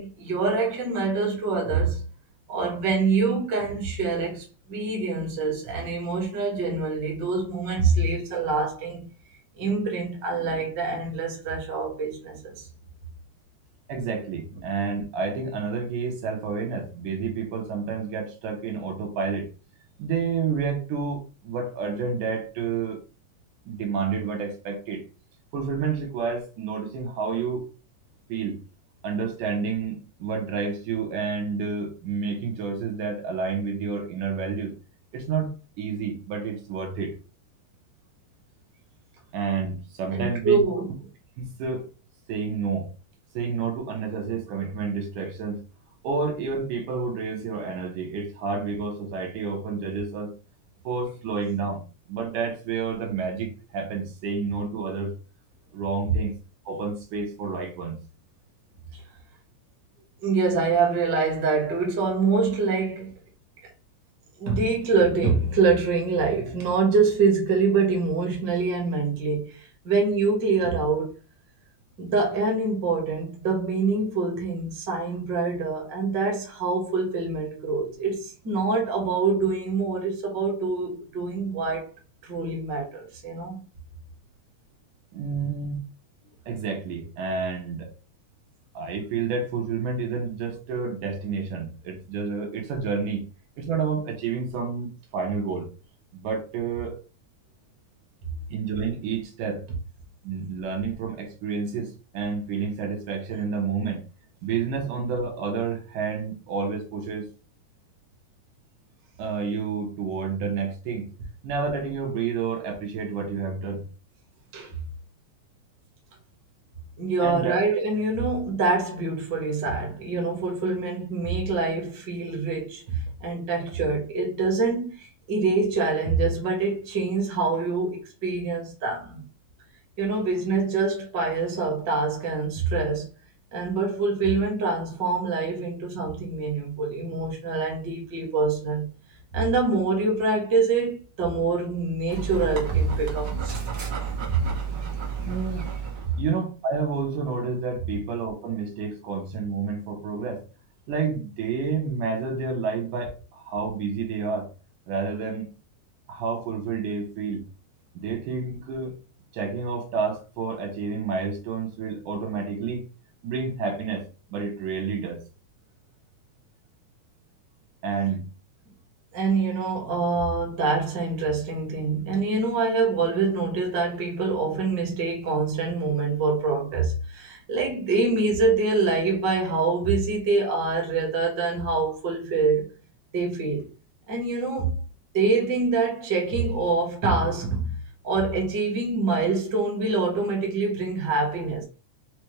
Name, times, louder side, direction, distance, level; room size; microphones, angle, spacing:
voice 1, 0.0-2.0 2.5-9.1 9.6-12.7 40.1-40.9 58.9-59.0 60.2-63.1 64.4-71.1 72.0-81.9 82.2-83.6 114.5-114.7 117.0-129.2 130.0-133.1 133.5-138.9 139.3-143.6 144.3-144.4 169.1-182.7 183.1-183.7 184.1-184.8 185.1-187.7 188.0-191.6, right 4 dB, 45° right, 1.5 m, -25 dB
voice 2, 13.9-19.5 20.0-23.0 23.7-25.0 25.5-27.7 28.3-28.6 29.0-34.7 35.1-37.2 39.3-40.6 41.4-41.9 42.3-42.9 43.4-45.6 46.0-50.3 50.8-51.8 52.1-55.1 55.7-56.3 56.7-58.0 85.1-85.8 86.5-87.9 88.8-93.3 93.6-95.7 96.1-97.0 98.5-99.6 100.2-104.0 104.4-107.3 109.2-111.1 111.4-113.8 117.2-117.6 145.2-145.7 146.2-150.4 150.9-154.5 154.9-155.5 156.1-157.4 158.0-159.0 159.3-162.8 163.2-165.2 167.8-168.3, right 5 dB, 80° right, 2.5 m, -29 dB
Dog, 142.1-146.2, right 6 dB, 65° right, 1.1 m, -31 dB
5.7 x 2.3 x 3.2 m
omnidirectional pair, 3.6 m